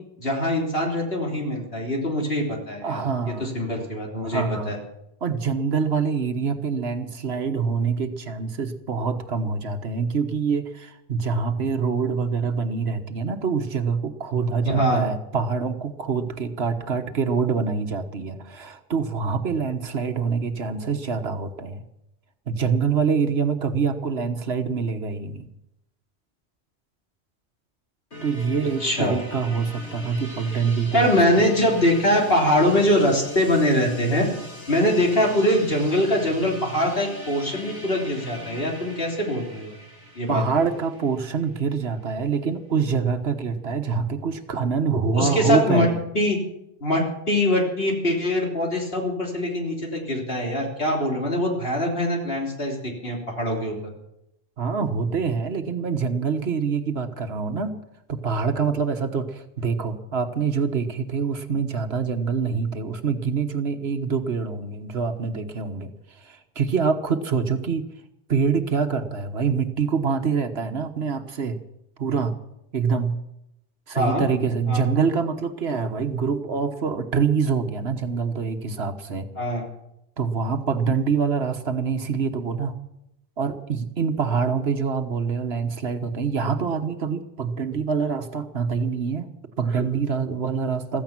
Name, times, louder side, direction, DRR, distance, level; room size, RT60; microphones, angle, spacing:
voice 1, 0.2-4.8 14.6-15.0 28.8-29.2 30.9-34.3 34.7-39.7 40.2-40.4 45.1-45.9 46.1-46.4 46.8-53.9 74.0-74.2 74.7-74.8 79.4-79.6, left 1 dB, 60° left, 0 dB, 3.6 m, -23 dB
voice 2, 2.8-3.5 4.2-4.7 5.2-21.8 22.5-25.5 28.2-31.2 40.3-46.0 54.6-57.8 58.1-67.9 68.3-71.6 72.0-72.4 72.7-73.2 73.9-79.3 80.2-82.8 83.4-89.3 89.6-91.0, right 5 dB, 70° right, 8 dB, 1.5 m, -25 dB
sound 1, 28.1-41.8, left 1 dB, 75° left, 4.6 m, -40 dB
15.5 x 14.5 x 5.9 m, 0.83 s
omnidirectional pair, 1.1 m